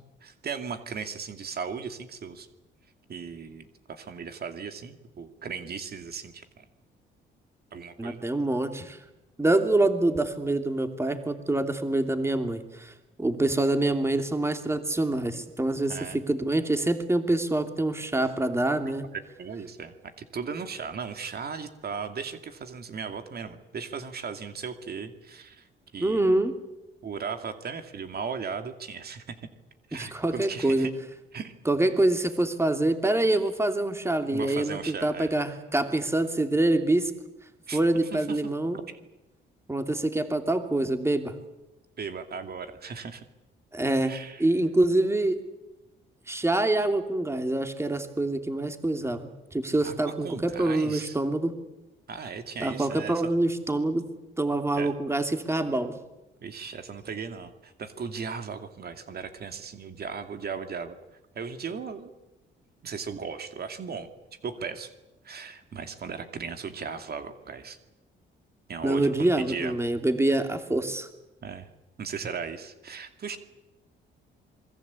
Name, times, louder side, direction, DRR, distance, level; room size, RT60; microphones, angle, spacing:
voice 1, 0.0-2.5 3.1-6.6 7.7-8.3 15.9-16.2 19.4-25.7 25.9-26.4 27.0-29.4 29.9-30.9 31.3-31.5 34.3-35.3 37.7-37.8 38.1-38.4 42.0-43.3 44.0-44.4 49.8-51.2 52.1-53.2 54.8-54.9 56.4-61.0 61.3-62.1 62.8-64.1 64.4-64.9 65.2-67.8 68.7-69.7 71.4-71.7 72.0-73.4, right 6 dB, 50° right, 7 dB, 2.4 m, -37 dB
voice 2, 8.0-9.0 9.4-12.9 13.2-19.1 26.0-26.5 29.9-30.9 31.6-37.1 37.7-38.8 39.7-41.4 43.7-45.4 46.3-51.5 52.6-54.1 54.4-56.0 68.8-71.1, right 2 dB, 15° right, 7 dB, 2.8 m, -26 dB
27.0 x 21.5 x 8.4 m, 0.97 s
cardioid pair, 90°, 20 cm